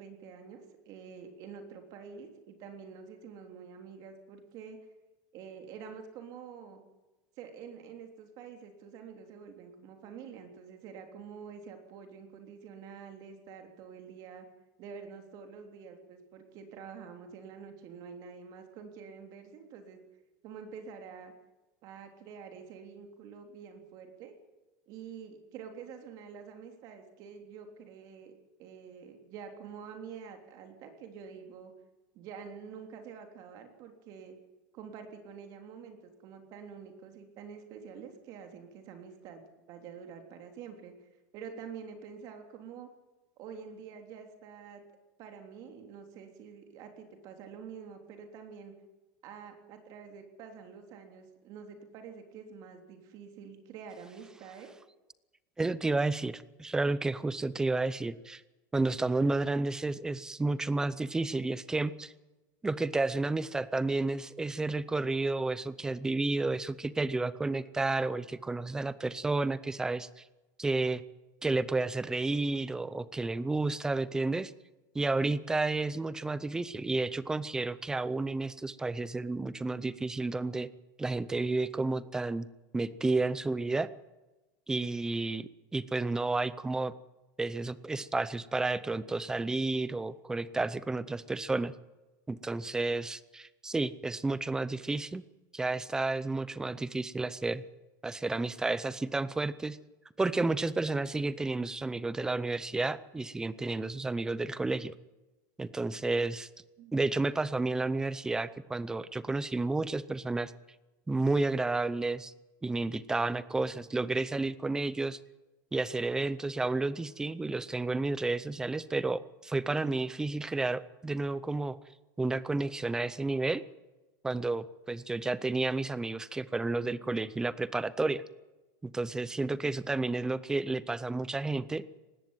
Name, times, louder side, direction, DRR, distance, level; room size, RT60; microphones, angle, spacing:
voice 1, 0.0-4.8 5.3-6.8 7.4-14.5 14.8-20.0 20.4-21.3 21.8-24.4 24.9-28.3 28.6-31.7 32.1-34.4 34.7-39.4 39.7-40.9 41.3-42.9 43.4-44.8 45.2-48.7 49.2-54.7 106.8-106.9, right 6 dB, 40° right, 5 dB, 3.5 m, -47 dB
voice 2, 55.6-58.4 58.7-62.1 62.6-70.2 70.6-71.0 71.4-74.5 74.9-80.7 81.0-82.5 82.7-83.9 84.7-86.9 87.4-91.7 92.3-95.2 95.5-97.6 98.0-99.8 100.2-104.9 105.6-106.5 106.9-110.5 111.1-112.3 112.6-115.2 115.7-121.8 122.2-123.6 124.2-128.2 128.8-131.8, right 3 dB, 5° right, 16 dB, 0.6 m, -31 dB
19.5 x 16.0 x 9.1 m, 1.1 s
supercardioid pair, 170°, 10 cm